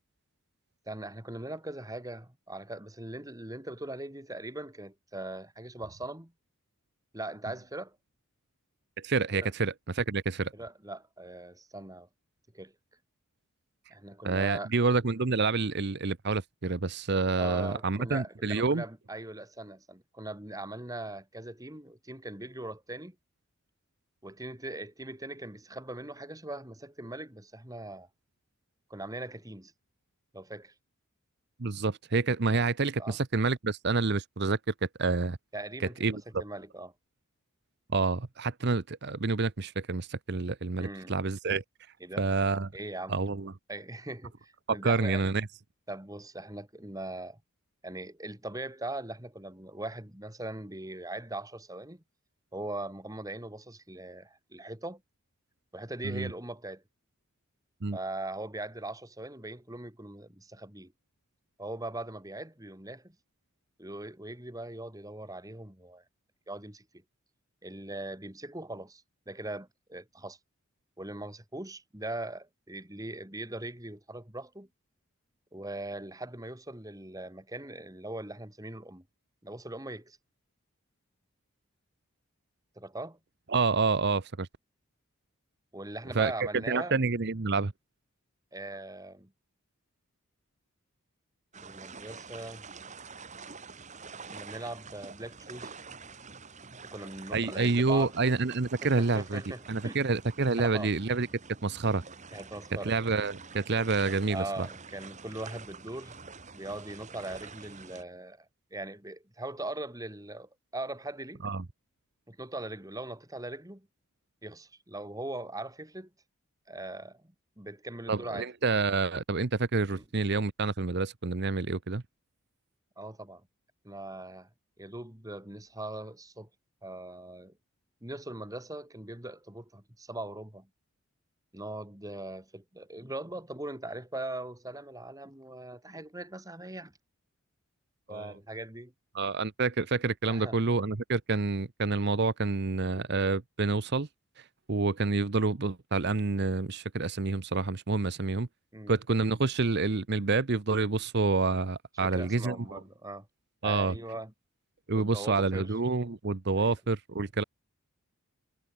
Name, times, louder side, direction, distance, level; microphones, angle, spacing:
voice 1, 0.9-6.3 7.1-8.0 9.4-9.5 10.5-12.1 12.5-12.7 13.9-14.7 17.4-23.2 24.2-28.1 28.9-29.7 30.3-30.7 33.0-33.2 35.5-36.9 40.8-41.2 42.0-42.3 42.7-43.2 43.7-45.3 45.9-47.4 47.8-52.0 52.5-55.0 55.7-56.8 57.9-60.9 61.6-63.2 63.8-66.0 66.5-66.8 67.6-70.4 71.0-74.7 75.5-79.0 79.4-80.2 82.8-83.2 85.7-86.9 88.5-89.3 91.6-92.6 94.3-95.7 96.8-98.1 98.8-100.1 100.6-100.9 102.3-102.9 104.3-106.2 106.5-111.4 112.3-113.9 114.4-116.1 116.7-118.5 119.9-120.0 123.0-123.4 123.8-124.5 124.8-126.5 126.8-127.5 128.0-130.7 131.5-136.9 138.1-138.9 140.3-140.6 148.7-149.0 152.0-153.3 153.6-154.3 154.9-155.7 156.6-156.7, right 2 dB, 15° right, 2.6 m, -40 dB
voice 2, 9.0-10.5 14.2-18.8 31.6-34.7 35.0-35.4 36.0-36.2 37.9-41.6 42.2-42.7 43.1-43.5 44.7-45.5 56.0-56.3 57.8-58.0 83.5-84.5 86.1-86.3 86.7-87.7 97.3-99.4 99.7-101.3 101.6-102.0 102.8-104.4 111.4-111.6 118.1-122.0 138.1-138.3 139.1-144.1 144.4-148.5 148.9-152.7 153.6-153.9 154.9-157.4, right 3 dB, 50° right, 0.8 m, -28 dB
sound 1, 91.5-108.0, right 4 dB, 35° right, 3.1 m, -47 dB
head